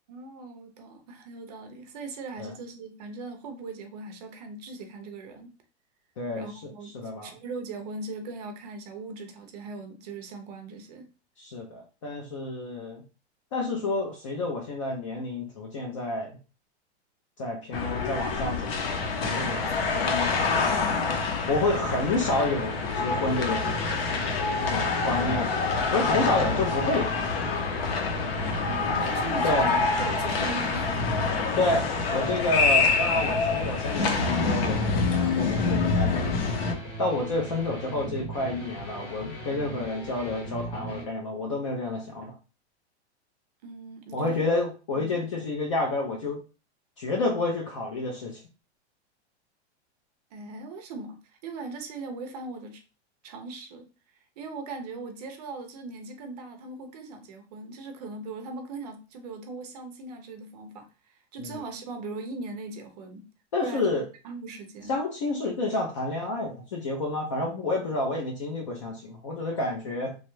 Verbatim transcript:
哦，我懂，很有道理。所以其实还是对就是，反正会不会结婚还是要看具体看这个人，对，然后是是的吧？什么时候结婚，其实更要看一下物质条件，还有就是相关这些。是的，但是但是说，随着我现在年龄逐渐在在偏在往上走，嗯，我会很少有结婚这种啊、观念，我会很少有，就不会有。就是你从来对不会有结婚的念头。对，我这个，当然我从我生小孩之后，我可能后面就应该会有。到我这分手之后这快一年了，我跟任何人交流交谈或者干什么，我都没有这样的想法。嗯，我会觉对，得，我会觉得这是一个压根儿我就绝对不会去考虑的事情。哎，为什么？因为我感觉这些有点违反我的常常识，因为我感觉我接触到的就是年纪更大的，他们会更想结婚，就是可能比如他们更想，就比如通过相亲啊之类的方法，就最好嗯。希望比如一年内结婚，但不然就是耽误时间。相亲是更像谈恋爱的，是结婚吗？反正我也不知道，我也没经历过相亲嘛，我只是感觉。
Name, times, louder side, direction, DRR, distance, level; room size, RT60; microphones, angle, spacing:
voice 1, 0.1-5.5 6.3-11.1 28.7-31.3 43.6-44.4 44.9-45.2 50.3-52.8 53.2-53.9 54.4-63.3 63.6-64.9, right 3 dB, 35° right, 6 dB, 0.5 m, -39 dB
voice 2, 6.2-7.3 11.4-13.0 13.5-16.4 17.4-20.7 21.5-23.7 24.6-25.6 25.9-27.1 29.4-29.7 31.6-36.4 37.0-42.3 44.1-46.4 47.0-48.4 61.4-61.6 63.5-64.0 64.9-70.2, left 2 dB, 30° left, 2 dB, 0.4 m, -29 dB
sound 1, 17.7-36.7, left 4 dB, 60° left, 0.7 m, -26 dB
sound 2, 21.8-41.0, right 1 dB, 10° left, 1.1 m, -39 dB
3.0 x 2.3 x 3.0 m, 0.33 s
supercardioid pair, 165°, 34 cm